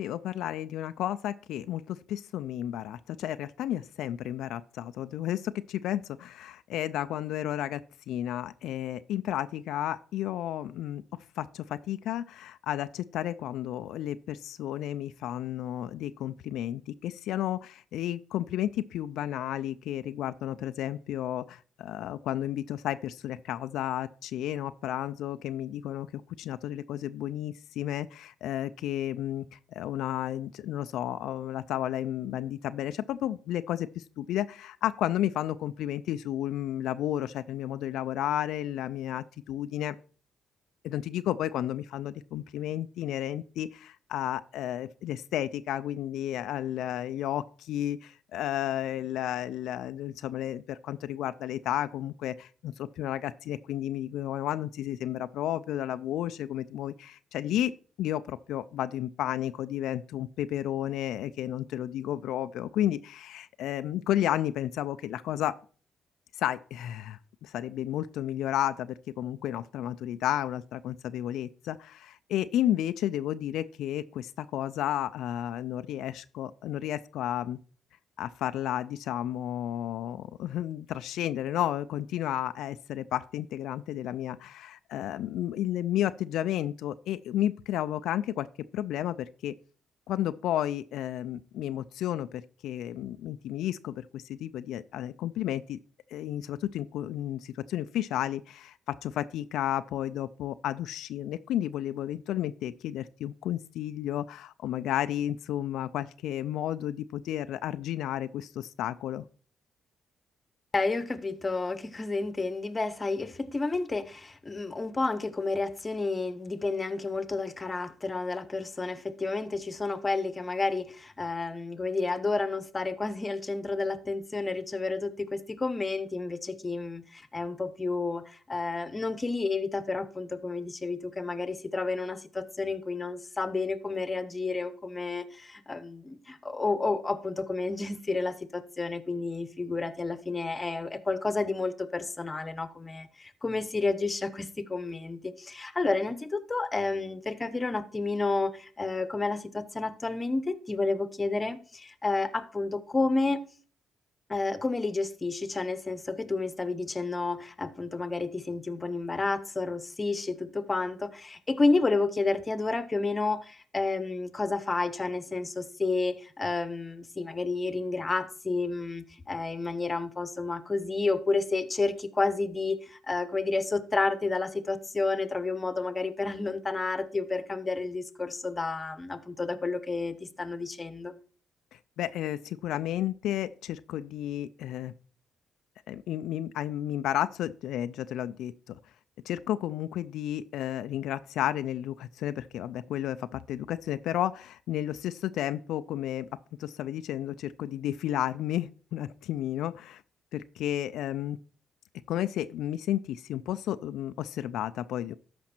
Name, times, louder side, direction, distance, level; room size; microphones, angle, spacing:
voice 1, 0.0-7.8 8.1-11.0 11.4-39.9 40.8-57.7 58.0-65.5 66.4-77.6 78.2-88.5 88.7-89.5 90.1-95.8 96.1-98.8 99.0-109.2 181.7-184.9 185.9-188.8 189.3-196.3 196.6-200.0 200.3-201.4 202.1-205.1, left 12 dB, 85° left, 0.3 m, -32 dB
voice 2, 110.7-153.5 154.3-181.1, left 3 dB, 25° left, 0.9 m, -30 dB
13.0 x 5.2 x 4.4 m
cardioid pair, 90°, 0 cm